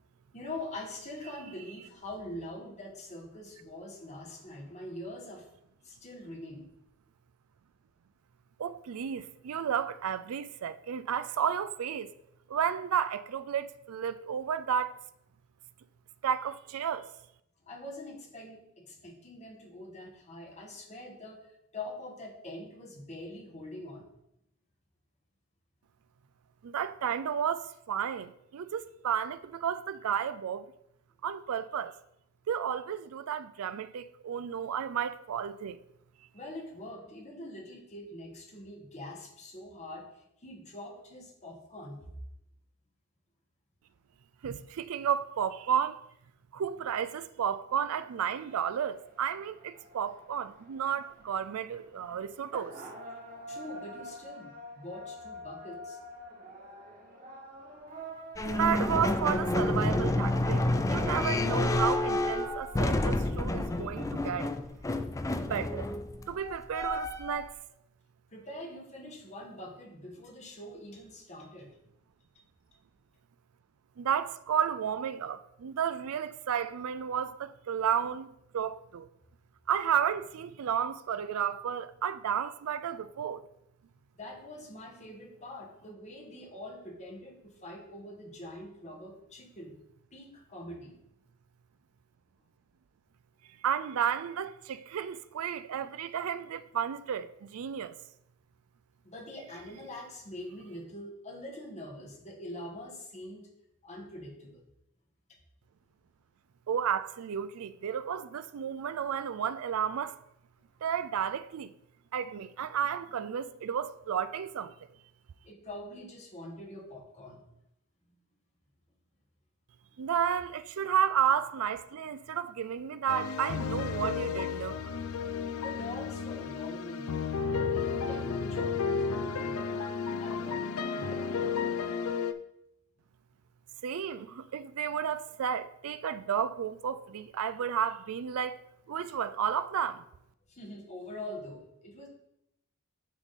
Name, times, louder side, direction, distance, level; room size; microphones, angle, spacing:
voice 1, 0.3-5.5 5.8-6.7 17.7-21.5 21.7-24.1 36.3-40.1 40.4-42.1 53.4-56.0 68.3-71.7 84.1-89.8 90.1-90.9 99.0-103.4 103.8-104.6 115.4-117.4 125.6-127.3 127.5-129.9 130.2-131.5 140.5-142.1, left 1 dB, 30° left, 1.4 m, -44 dB
voice 2, 8.6-12.1 12.5-14.9 16.2-17.1 26.6-30.7 31.2-32.0 32.5-35.8 44.4-46.0 46.5-52.7 58.4-64.5 65.4-65.9 66.3-67.5 74.0-79.1 79.7-83.4 93.6-97.9 106.7-110.2 110.8-111.7 112.1-114.7 120.0-124.8 133.8-138.6 138.9-140.0, right 8 dB, 85° right, 0.4 m, -32 dB
sound 1, 47.9-65.5, right 1 dB, 40° right, 1.3 m, -47 dB
sound 2, 58.4-67.4, left 2 dB, 15° left, 0.3 m, -29 dB
sound 3, 123.1-132.3, left 6 dB, 75° left, 0.4 m, -32 dB
9.8 x 3.7 x 4.1 m
head